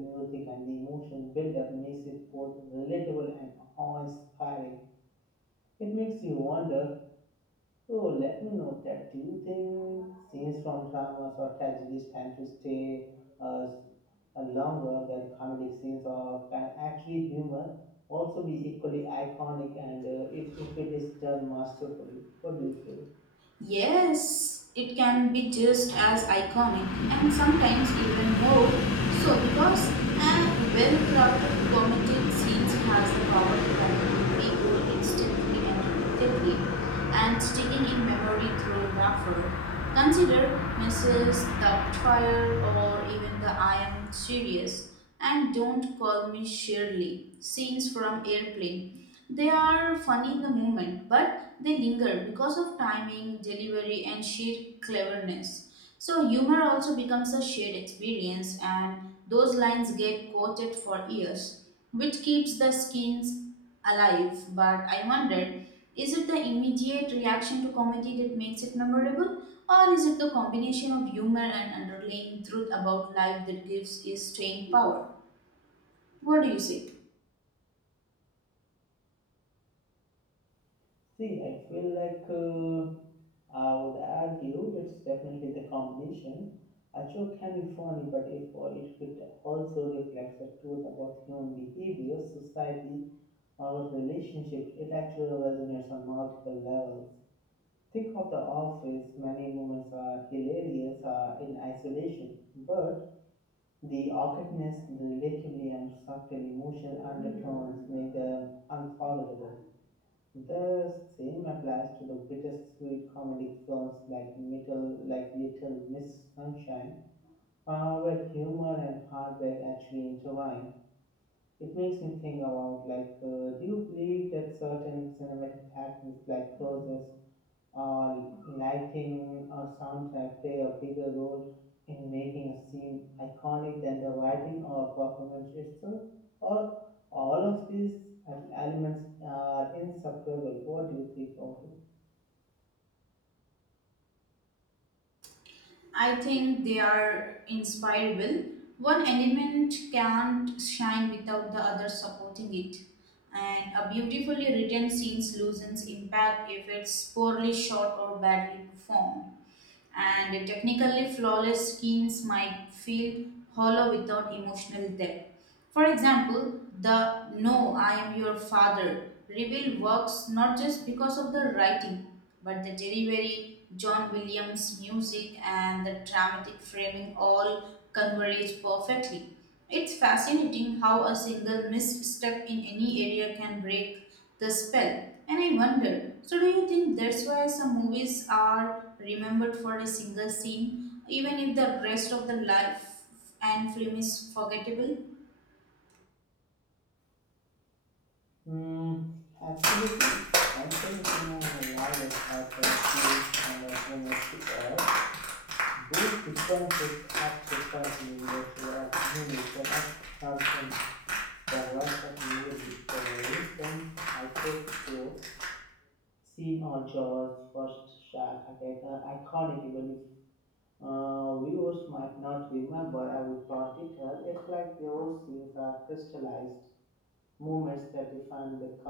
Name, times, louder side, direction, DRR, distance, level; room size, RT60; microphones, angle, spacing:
voice 1, 0.0-3.5 3.8-4.1 4.4-4.7 5.8-6.9 7.9-13.0 13.4-13.7 14.3-17.7 18.1-23.0 81.2-83.0 83.5-86.4 86.9-90.3 90.6-92.2 92.5-93.0 93.6-97.0 97.9-102.3 102.5-102.9 103.8-109.6 110.3-110.9 111.2-112.5 112.8-116.0 116.4-116.9 117.7-120.7 121.6-127.0 127.7-131.4 131.9-136.0 136.4-136.6 137.1-137.9 138.2-141.7 198.5-199.0 199.3-200.2 200.5-204.8 205.8-209.8 210.2-210.7 211.5-213.8 214.1-215.1 216.4-220.0 220.8-226.5 227.4-228.8, equal, 35° left, -6 dB, 1.1 m, -35 dB
voice 2, 23.6-29.9 30.2-36.6 36.9-39.5 39.9-44.8 45.2-47.2 47.4-48.8 49.3-59.0 59.3-61.5 61.9-63.4 63.8-65.6 65.9-69.4 69.7-75.1 76.2-76.8 145.9-148.5 148.8-152.7 153.3-159.2 159.9-163.2 163.5-165.2 165.7-169.0 169.3-172.0 172.4-173.4 173.8-179.2 179.7-183.9 184.4-192.8 193.4-195.0, right 3 dB, 65° right, 1 dB, 0.7 m, -28 dB
Train, 26.5-44.6, left 4 dB, 85° left, 0.4 m, -29 dB
Run, 199.6-211.2 211.5-214.9 215.2-215.5, right 2 dB, 25° right, 0.9 m, -30 dB
5.1 x 2.6 x 2.4 m, 0.65 s
head